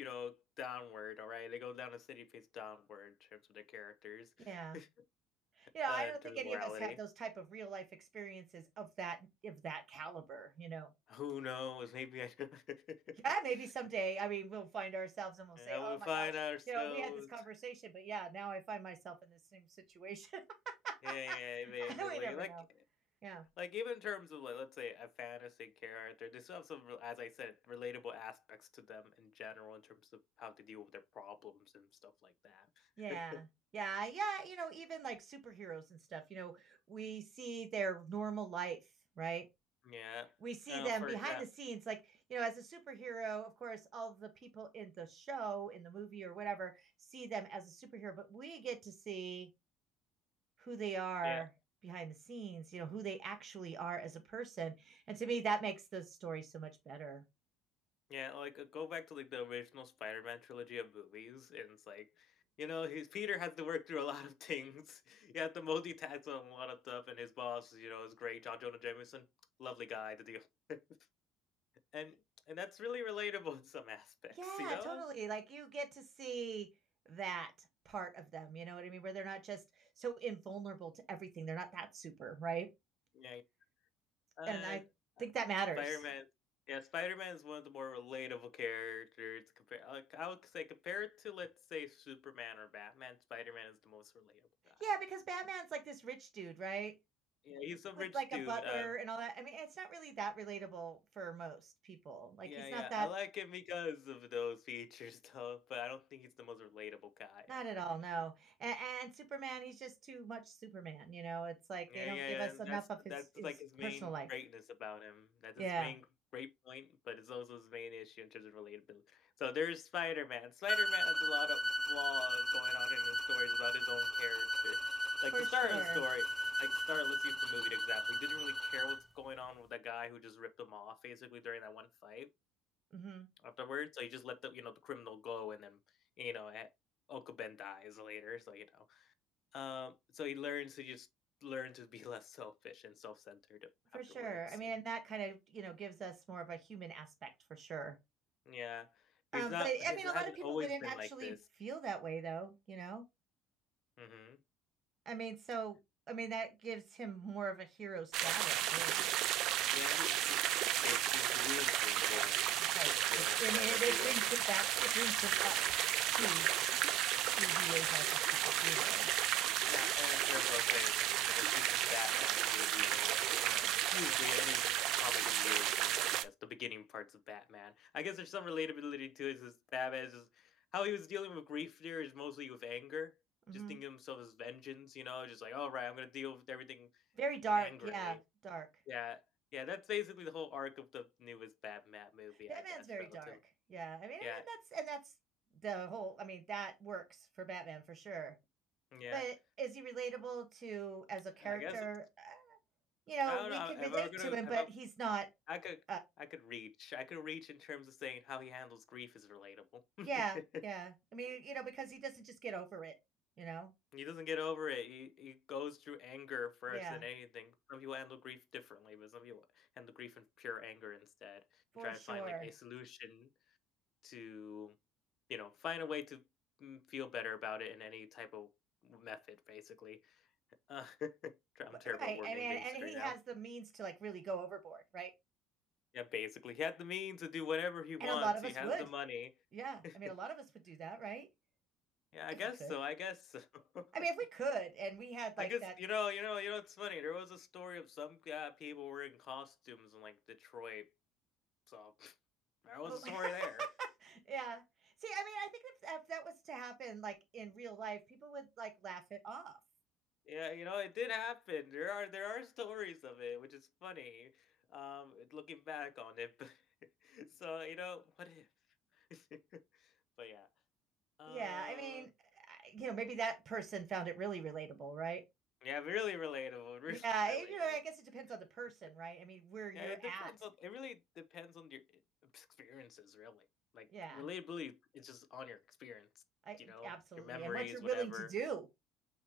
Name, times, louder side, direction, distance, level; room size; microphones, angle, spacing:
voice 1, 0.0-4.9 5.9-7.0 11.1-13.2 15.6-17.3 21.0-22.5 23.6-29.9 30.4-32.7 33.1-33.2 39.9-40.3 40.7-41.4 51.2-51.4 58.1-62.1 62.6-69.2 69.6-70.8 71.9-72.1 72.5-75.0 83.1-83.4 84.4-84.8 85.8-86.3 86.7-94.4 97.4-98.9 102.4-107.5 111.9-112.8 113.1-116.0 116.3-124.8 125.2-126.3 126.6-132.3 133.6-135.8 136.2-136.7 137.1-139.1 139.5-141.1 141.4-143.7 144.1-144.7 148.5-148.9 149.3-151.4 154.0-154.4 159.7-162.4 163.1-164.1 169.6-173.1 173.4-174.7 175.0-183.1 183.5-186.9 187.5-188.2 188.9-189.2 189.5-193.4 194.2-194.5 198.9-199.2 201.4-201.8 203.3-204.7 205.5-205.8 206.3-210.1 213.9-221.4 221.8-223.3 224.0-224.7 225.3-226.2 226.6-228.5 228.8-230.2 230.7-233.1 235.9-239.3 239.8-240.0 242.1-243.9 245.4-250.9 251.7-252.1 252.6-253.6 260.3-264.3 264.7-266.6 267.0-268.5 269.1-269.2 269.5-269.6 270.2-270.5 271.2-272.1 275.6-277.5 279.7-281.8 282.3-283.4 283.7-286.1 286.6-288.3, left 7 dB, 55° left, 0.7 m, -44 dB
voice 2, 4.5-4.8 5.6-7.9 8.1-10.9 13.2-16.3 16.7-19.7 19.9-22.6 23.2-23.5 33.0-33.5 33.7-38.8 39.2-39.5 40.4-46.7 47.1-49.5 50.6-51.5 51.8-57.2 74.4-76.7 77.1-77.5 77.8-79.6 80.0-82.7 84.5-84.8 85.2-86.0 94.8-96.9 98.0-103.1 107.5-113.5 113.8-114.3 115.6-115.9 125.3-126.0 132.9-133.3 143.9-148.0 149.3-151.3 151.6-153.0 155.1-155.8 156.1-159.1 162.6-165.6 166.1-166.5 167.3-169.1 183.5-183.8 187.2-188.7 192.5-193.4 193.7-195.0 195.6-198.3 199.1-202.6 203.1-205.3 205.9-206.0 210.0-212.9 213.4-213.7 216.7-217.0 221.8-222.5 231.8-235.1 238.0-238.8 239.5-241.3 242.6-242.7 243.9-245.7 252.8-254.6 255.0-259.6 271.3-272.1 272.5-275.2 276.9-280.3 283.9-284.3 286.5-288.7, right 5 dB, 45° right, 1.4 m, -42 dB
sound 1, 120.7-129.0, equal, ahead, 0.4 m, -36 dB
sound 2, 158.1-176.2, right 12 dB, 65° right, 0.4 m, -33 dB
5.7 x 2.9 x 2.9 m
supercardioid pair, 100°, 0 cm